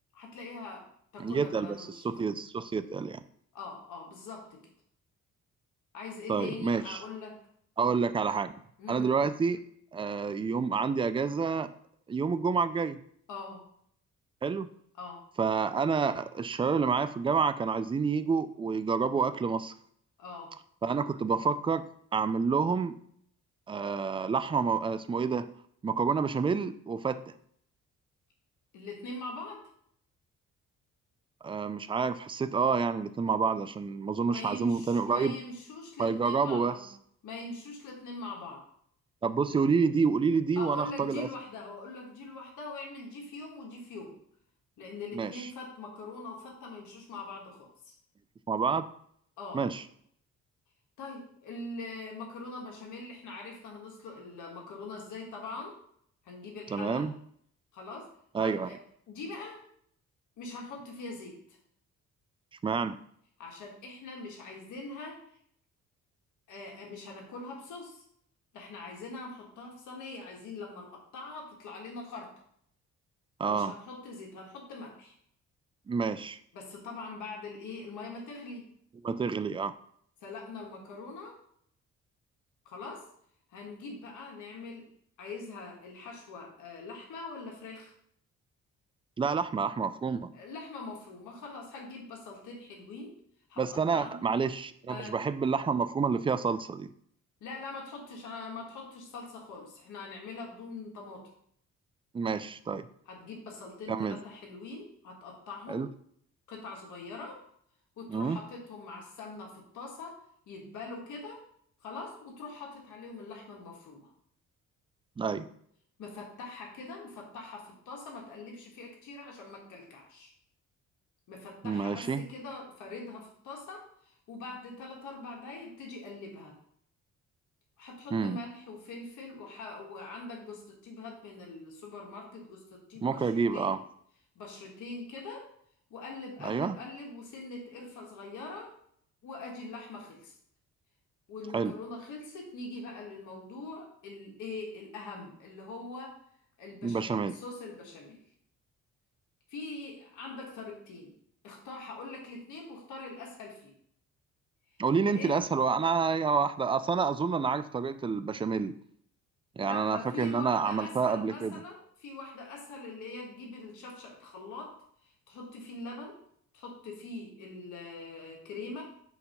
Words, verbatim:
هتلاقيها تاكلها يتقل، بس كمان. الصوت الصوص يتقل يعني. اه اه بالظبط كده. عايز ايه طيب تاني ماشي. اقول لك؟ اقول لك على حاجه. انا امم دلوقتي آه، يوم عندي اجازه يوم الجمعه الجاي. اه حلو. اه فانا الشباب اللي معايا في الجامعه كانوا عايزين يجوا ويجربوا اكل مصر. اه فانا كنت بفكر اعمل لهم آه لحمه م- آه، اسمه ايه ده، مكرونه بشاميل وفته. الاتنين مع بعض. آه مش عارف، حسيت اه يعني الاتنين مع بعض عشان ما ما اظنش هعزمهم تاني يمش ما قريب. يمشوش الاتنين مع فيجربوا بعض. بس. ما يمشوش الاتنين مع بعض. طب بصي قولي لي دي وقولي لي دي وانا اقول لك اختار دي الاسهل. لوحدها واقول لك دي لوحدها، واعمل دي في يوم ودي في يوم، لان الاتنين ماشي. فت مكرونه وفته ما يمشوش مع بعض خالص. مع بعض. اه. ماشي. طيب المكرونه بشاميل احنا عرفنا هنسلق المكرونه ازاي طبعا. هنجيب الحله. تمام. خلاص. طيب ايوه. دي بقى مش هنحط فيها زيت، اشمعنى؟ عشان احنا مش عايزينها، آه، مش هناكلها بصوص. ده احنا عايزينها نحطها في صينيه، عايزين لما نقطعها تطلع لنا خرطه. فمش اه هنحط زيت، هنحط ملح. ماشي. بس طبعا بعد الايه الميه ما تغلي. ما تغلي اه. سلقنا المكرونه. خلاص. هنجيب بقى نعمل، عايزها الحشوه آه، لحمه ولا فراخ؟ لا لحمه، لحمه مفرومه. لحمه مفرومه. خلاص هتجيب بصلتين حلوين بس انا هتقطعهم. معلش انا مش آه. بحب اللحمه المفرومه اللي فيها صلصه دي. لا لا، ما تحطش آه، ما تحطش صلصه خالص، احنا هنعملها بدون طماطم. ماشي طيب. هتجيب بصلتين كمل. ثلاثة حلوين هتقطعهم حلو. قطع صغيرة، وتروح امم. حاططهم مع السمنة في الطاسة يتبالوا كده. خلاص. وتروح حاطط عليهم اللحمة المفرومة، ايوه. مفتحها كده، مفتحها في الطاسة، ما تقلبش فيها كتير عشان ما تكلكعش. مفتحها ماشي. بس كده، فاردها في الطاسة. وبعد ثلاث أربع دقايق تيجي قلبها. هتحط امم. ملح وفلفل وح... وعندك جوز الطيب، هات من السوبر ماركت جوز الطيب ممكن اجيب بشرتين. اه. بشرتين كده. وقلب قلب ايوه. قلب، وسنة قرفة صغيرة. وادي اللحمة خلصت حلو. والمكرونة خلصت. نيجي بقى للموضوع الايه الاهم، اللي هو البشاميل، بشاميل. صوص البشاميل. في عندك طريقتين، اختار، هقول لك الاثنين واختار الاسهل فيه. قولي لي انت الايه؟ الاسهل وانا هي واحده، اصل انا اظن انا عارف طريقه البشاميل. يعني انا لا، فاكر في ان انا واحدة عملتها اسهل قبل كده. مثلا، في واحدة اسهل اللي هي تجيب الشفشق الخلاط، تحط فيه اللبن، تحط فيه الكريمة.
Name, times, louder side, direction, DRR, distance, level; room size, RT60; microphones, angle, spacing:
voice 1, 0.1-0.8 1.1-2.1 3.5-4.7 5.9-7.4 8.8-9.1 13.3-13.6 15.0-15.2 20.2-20.5 28.7-29.6 34.2-36.8 37.2-38.6 39.5-39.6 40.6-44.2 44.8-47.9 49.4-49.6 51.0-55.8 56.2-57.1 57.7-58.1 58.4-58.8 59.1-59.6 60.4-61.6 63.4-65.2 66.5-68.0 68.5-72.3 73.4-75.1 76.5-78.7 80.2-81.4 82.6-83.0 83.5-84.9 85.2-87.9 90.3-93.1 93.5-94.2 94.9-95.2 97.4-101.3 103.1-105.8 106.5-107.4 108.0-111.4 111.8-114.1 116.0-120.3 121.3-126.6 127.8-133.8 134.3-135.4 135.9-138.7 139.2-140.3 141.3-146.1 146.6-148.2 149.5-151.1 151.4-153.7 155.0-155.4 159.6-164.7 165.0-166.2 166.5-168.8, left 3 dB, 75° left, -1 dB, 1.6 m, -43 dB
voice 2, 1.2-3.2 6.3-7.0 7.8-8.5 8.9-9.6 9.9-11.7 12.1-13.0 14.4-14.7 15.4-19.7 20.8-21.8 22.1-23.0 23.7-25.5 25.8-27.2 31.4-35.4 36.0-36.7 39.2-41.3 45.1-45.5 48.5-48.9 49.5-49.8 56.7-57.1 58.3-58.7 62.6-63.0 73.4-73.7 75.9-76.4 79.0-79.7 89.2-90.3 93.6-96.9 102.1-102.9 103.9-104.2 105.7-105.9 108.1-108.4 115.2-115.5 121.6-122.2 128.1-128.4 133.0-133.8 136.4-136.8 141.5-141.7 146.8-147.4 154.8-158.7 159.6-161.6, right 5 dB, 20° right, 13 dB, 0.3 m, -28 dB
6.9 x 2.7 x 5.3 m, 0.65 s
cardioid pair, 90°, 30 cm